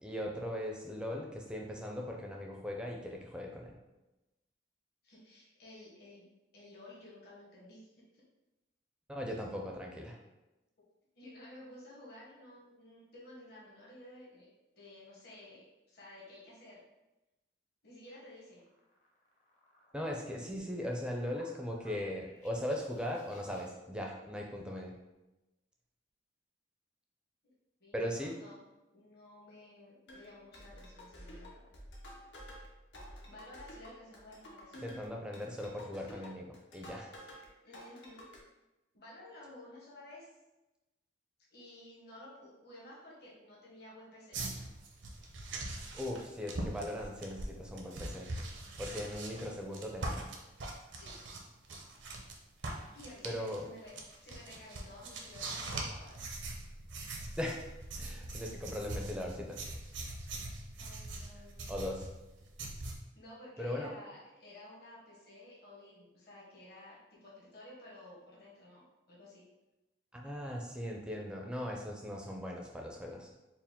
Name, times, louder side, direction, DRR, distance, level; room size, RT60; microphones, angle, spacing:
voice 1, 0.0-3.8 9.1-10.2 19.9-25.0 27.9-28.4 34.8-37.1 45.9-48.3 48.8-50.3 53.2-53.7 57.4-57.6 58.0-59.6 61.7-62.0 63.6-63.9 70.1-73.3, left 1 dB, 5° right, 0 dB, 0.4 m, -39 dB
voice 2, 5.0-6.3 6.5-8.0 11.1-14.5 14.8-16.8 17.8-18.7 27.4-27.5 27.8-28.6 28.9-31.7 33.3-34.8 35.3-35.4 37.6-38.3 38.9-40.3 41.5-44.4 50.9-51.2 52.9-56.2 60.8-61.7 63.2-69.4, left 1 dB, 55° left, -6 dB, 1.1 m, -53 dB
sound 1, 18.5-23.7, equal, 40° left, 0.7 m, -60 dB
sound 2, 30.1-37.5 37.7-38.4, equal, 75° left, 0.7 m, -51 dB
sound 3, 44.3-52.4 52.6-63.0, right 2 dB, 75° right, 0.6 m, -42 dB
4.4 x 2.1 x 3.6 m, 1.0 s
head